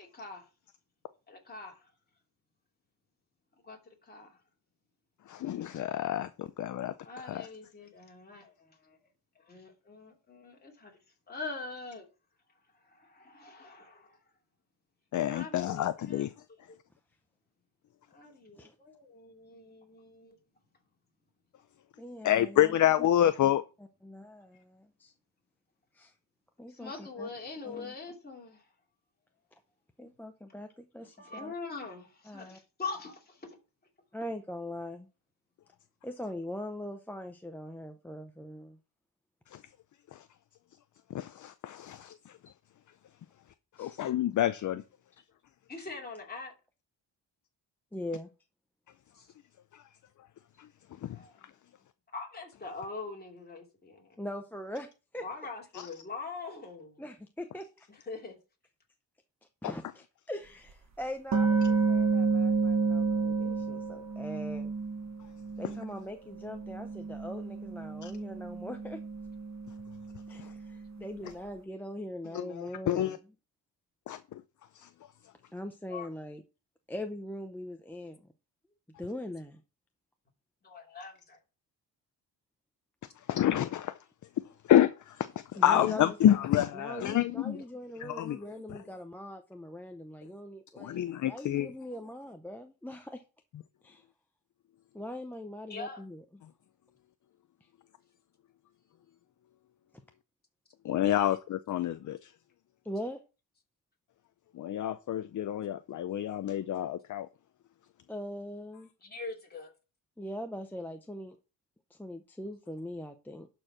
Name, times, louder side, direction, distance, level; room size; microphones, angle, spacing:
voice 1, 1.3-1.9 3.6-4.4 7.0-9.0 9.3-10.9 11.3-12.1 12.8-14.2 15.3-16.2 16.7-16.8 18.1-20.4 26.7-28.7 31.0-33.6 44.0-44.1 45.7-46.5 49.1-49.3 51.1-51.5 52.1-54.2 55.2-57.0 57.9-58.4 71.3-71.5 75.9-76.1 80.6-81.4 95.7-96.0 101.0-101.4 109.0-109.7, left 3 dB, 20° left, 3.0 m, -43 dB
voice 2, 5.3-6.9 7.3-7.5 15.1-16.3 22.2-23.6 41.1-42.1 43.8-44.8 51.0-51.2 68.0-68.1 72.3-73.2 74.1-74.2 83.3-83.9 84.7-84.9 85.6-87.6 88.0-88.4 90.8-91.7 100.8-102.2 104.6-107.3, left 11 dB, 45° left, 0.6 m, -27 dB
voice 3, 22.0-23.5 23.8-25.1 25.9-26.1 26.6-27.3 27.6-27.9 30.0-31.5 32.3-32.6 34.1-35.1 36.0-38.8 43.8-44.0 47.9-48.3 54.2-54.9 55.1-55.3 57.0-57.7 59.6-64.7 65.6-69.0 70.3-73.2 75.5-76.4 76.9-78.3 79.0-79.6 85.6-86.2 86.7-93.2 93.8-94.0 94.9-96.2 102.8-103.2 108.1-108.9 110.2-111.4 111.9-113.5, left 1 dB, 5° left, 0.6 m, -41 dB
sound 1, 60.7-60.8 61.3-66.0 66.3-71.1, right 4 dB, 40° right, 1.5 m, -31 dB
11.5 x 4.6 x 6.1 m
wide cardioid pair, 160°, 41 cm